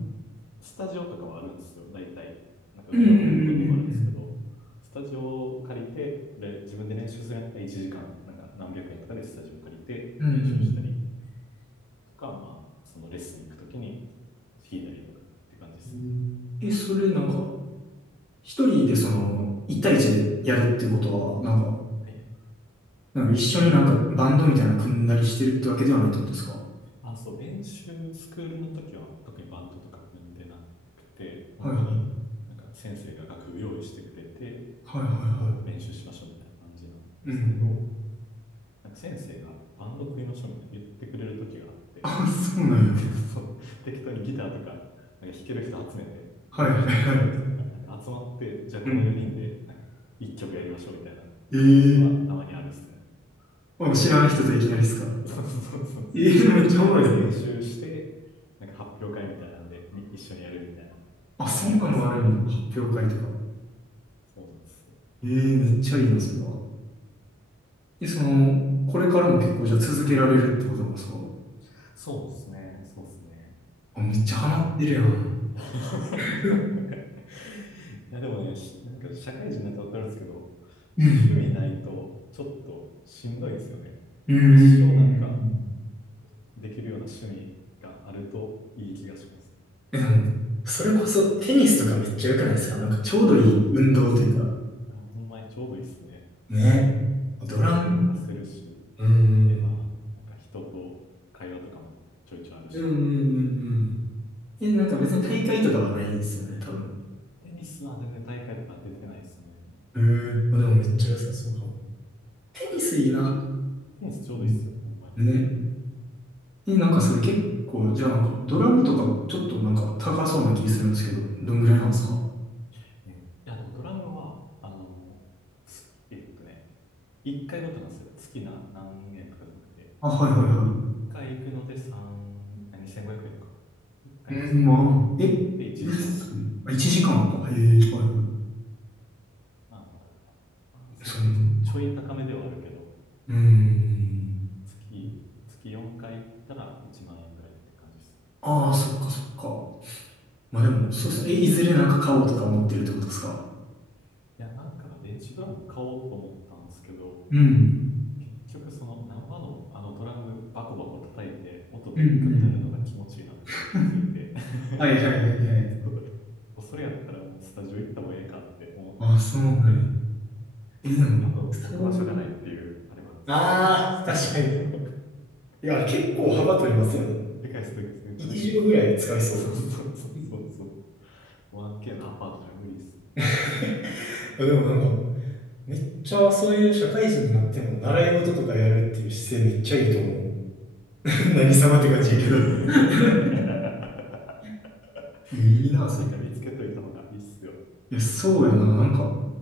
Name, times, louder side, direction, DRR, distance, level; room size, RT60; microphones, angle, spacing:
voice 1, 0.6-2.3 2.7-4.3 4.9-10.0 10.3-10.9 12.2-12.6 12.9-13.9 14.6-15.0 15.6-15.9 22.0-22.2 27.0-30.6 31.2-32.0 32.5-34.6 35.4-37.8 38.8-42.0 42.9-44.8 45.2-46.2 46.6-46.8 47.1-49.8 50.2-51.3 51.7-53.0 55.2-56.1 56.8-58.0 58.6-61.0 61.5-62.3 64.4-64.6 64.9-65.0 71.6-73.5 74.2-74.6 75.5-76.6 76.9-77.0 77.3-83.9 84.4-85.4 86.6-87.5 87.8-89.4 93.3-93.5 94.2-94.3 94.9-96.2 97.5-98.8 99.4-99.9 100.1-100.9 101.3-101.9 102.3-102.9 107.4-109.8 110.9-111.2 114.0-114.6 114.8-115.2 122.7-123.2 123.5-124.3 124.6-125.1 125.7-125.8 126.1-126.6 127.2-129.9 131.1-133.3 134.2-135.0 135.6-136.1 139.7-140.0 140.7-142.8 144.9-145.1 145.6-147.5 147.8-147.9 154.4-157.2 158.2-165.0 165.8-166.1 166.5-168.9 169.3-169.8 171.2-173.2 174.1-174.8 177.4-178.5 179.3-180.7 181.0-182.8 192.2-194.4 194.8-197.5, left 1 dB, 80° left, 1 dB, 0.9 m, -37 dB
voice 2, 2.9-4.1 10.2-10.7 15.8-16.2 16.6-17.4 18.4-19.4 19.7-21.7 23.1-26.6 31.6-32.0 34.9-35.5 37.2-37.7 42.0-43.0 46.5-47.2 48.8-49.1 51.5-52.0 53.8-55.1 56.1-57.2 61.4-63.3 65.2-66.5 68.0-68.6 68.9-71.3 73.9-75.3 76.2-76.5 81.0-81.3 84.3-85.5 89.9-90.3 90.6-94.5 96.5-96.8 97.4-98.0 99.0-99.7 102.7-103.9 104.6-106.9 109.9-111.7 112.5-113.3 114.3-114.5 115.2-115.4 116.7-117.4 117.7-122.2 130.0-130.7 134.3-135.3 135.8-136.0 136.3-138.3 141.0-141.6 143.3-144.3 145.0-145.1 148.4-149.6 149.8-150.0 150.5-153.4 157.3-157.7 162.0-162.5 163.5-163.9 164.8-165.7 169.0-169.8 170.8-171.2 171.7-172.0 173.3-174.5 175.6-177.1 178.3-179.4 183.2-185.0 185.7-190.3 191.0-192.4 192.7-193.1 195.3-196.1 197.9-199.1, left 1 dB, ahead, -11 dB, 1.4 m, -21 dB
9.0 x 3.3 x 3.2 m, 1.2 s
head